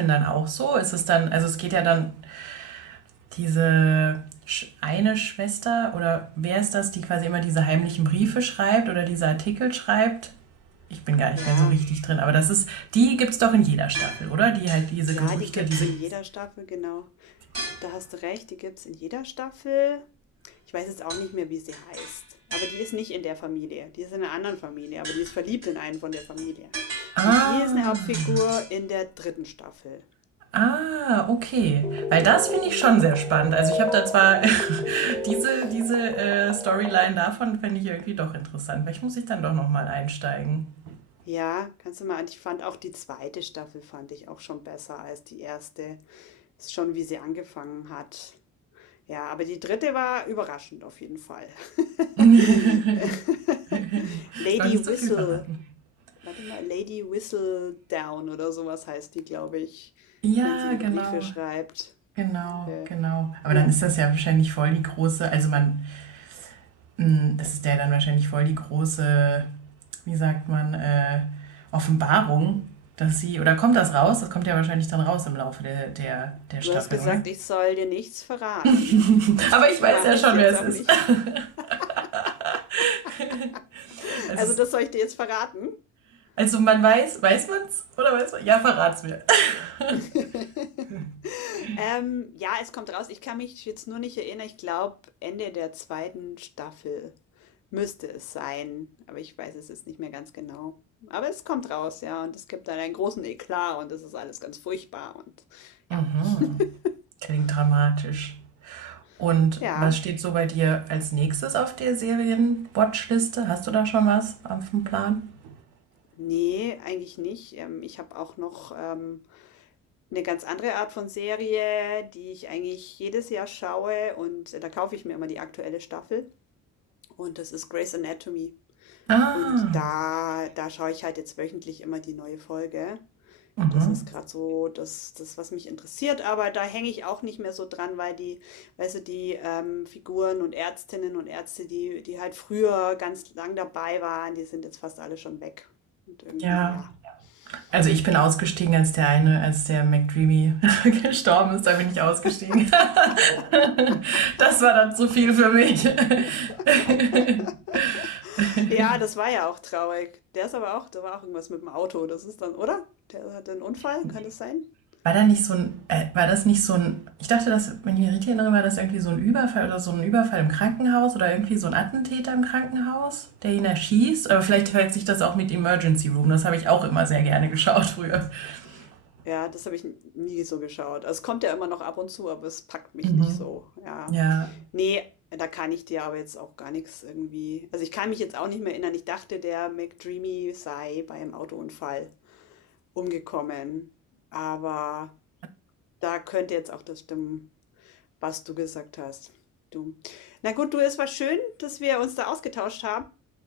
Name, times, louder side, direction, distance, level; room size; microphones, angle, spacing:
voice 1, 0.0-3.0 3.3-10.3 10.9-16.0 17.7-17.8 27.2-28.4 30.5-41.0 52.2-53.2 53.7-55.6 56.2-56.6 60.2-61.3 62.2-66.6 67.0-69.7 70.1-77.2 78.6-84.5 86.4-90.0 90.9-91.1 91.6-91.8 105.9-106.6 107.3-115.6 129.1-129.9 133.6-134.1 146.4-147.2 147.5-157.5 157.7-159.0 165.0-178.9 183.0-183.4 184.1-184.7, right 7 dB, 90° right, 0.5 m, -22 dB
voice 2, 11.4-11.8 15.0-17.3 17.8-20.1 20.4-22.2 22.5-30.0 32.6-33.0 41.3-48.4 48.8-55.5 56.2-59.9 60.4-61.9 62.4-62.9 63.4-63.7 76.6-79.0 79.7-80.9 81.6-81.9 82.2-82.3 83.0-83.1 83.5-83.6 84.0-85.8 89.9-90.9 91.2-97.1 97.7-100.7 101.0-105.2 105.5-106.9 107.3-107.6 109.1-109.2 109.6-110.0 116.2-119.6 120.1-126.3 127.2-128.5 128.8-129.0 129.3-133.0 133.3-133.4 133.7-145.7 146.1-146.9 147.3-147.7 151.6-151.8 152.2-152.6 153.0-153.1 156.2-156.3 156.8-160.1 160.3-162.8 163.1-164.6 178.7-178.9 179.3-184.1 184.4-192.6 193.0-193.9 194.3-195.1 196.0-197.4 197.8-199.2 199.7-203.0, left 10 dB, 80° left, 0.5 m, -31 dB
sound 1, 11.4-11.9 13.9-14.4 14.7-16.0 17.5-17.9 21.1-21.3 21.7-23.1 24.4-24.5 24.9-28.8, right 3 dB, 60° right, 2.3 m, -35 dB
sound 2, 31.8-37.1, left 3 dB, 10° left, 0.3 m, -31 dB
6.2 x 2.7 x 2.2 m
cardioid pair, 90°, 30 cm